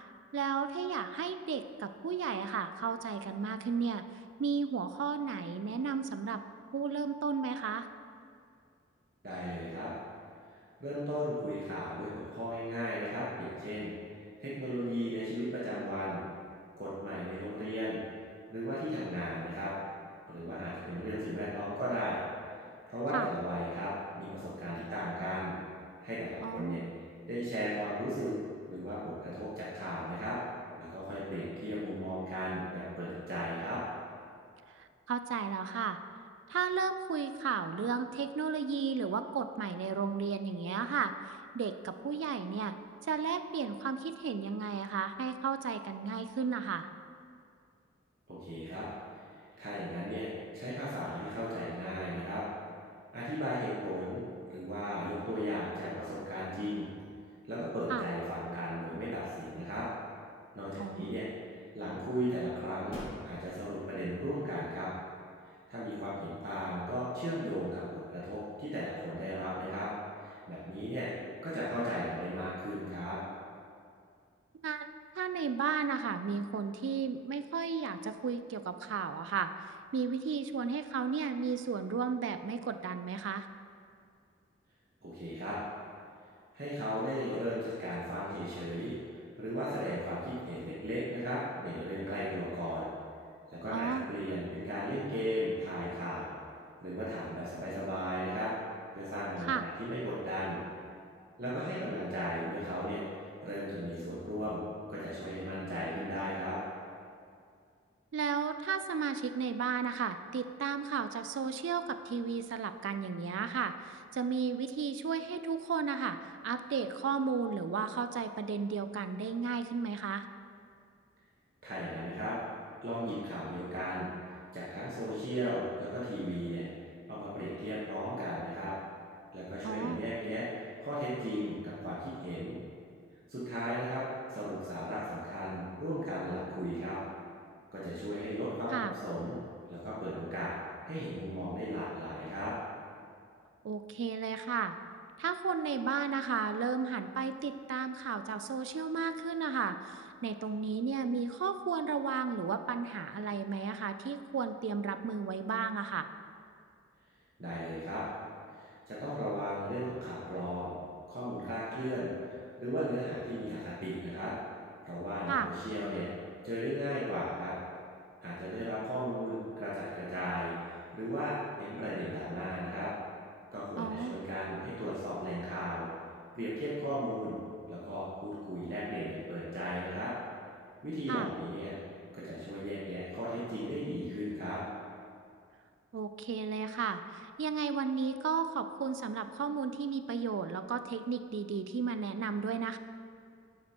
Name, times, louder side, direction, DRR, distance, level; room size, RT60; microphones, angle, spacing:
voice 1, 0.3-4.0 4.4-6.4 6.7-7.9 23.1-23.3 26.4-26.8 34.8-36.0 36.5-42.8 43.1-46.9 57.9-58.1 60.8-61.2 74.6-74.9 75.1-83.5 93.7-94.1 99.4-99.7 108.1-120.3 129.6-130.0 138.7-138.9 143.6-144.8 145.2-156.1 165.3-165.5 173.8-174.2 181.1-181.3 185.9-192.8, right 6 dB, 85° right, 10 dB, 0.3 m, -34 dB
voice 2, 9.2-9.9 10.8-13.9 14.4-16.2 16.8-18.0 18.5-19.7 20.3-22.5 22.9-25.6 26.0-26.8 27.3-28.3 28.7-30.4 30.8-33.8 48.3-48.9 49.6-52.4 53.1-54.2 54.5-56.9 57.5-59.8 60.5-61.2 61.7-63.0 63.2-64.9 65.7-69.9 70.2-71.1 71.4-73.2 85.0-85.6 86.5-92.9 93.5-96.3 96.8-98.5 98.9-100.6 101.4-103.0 103.4-104.6 104.9-106.6 121.6-122.4 122.8-124.1 124.5-128.7 129.3-132.5 133.3-137.0 137.7-138.7 139.0-139.3 139.7-140.5 140.9-142.5 157.4-158.0 158.5-160.8 161.1-164.3 164.8-166.1 166.4-167.5 168.2-172.9 173.5-175.9 176.3-177.4 177.7-180.1 180.8-181.7 182.1-184.6, equal, 50° right, -8 dB, 1.2 m, -36 dB
sound 1, 62.8-67.6, equal, 30° left, 2.1 m, -52 dB
10.0 x 7.5 x 2.9 m, 2.3 s
head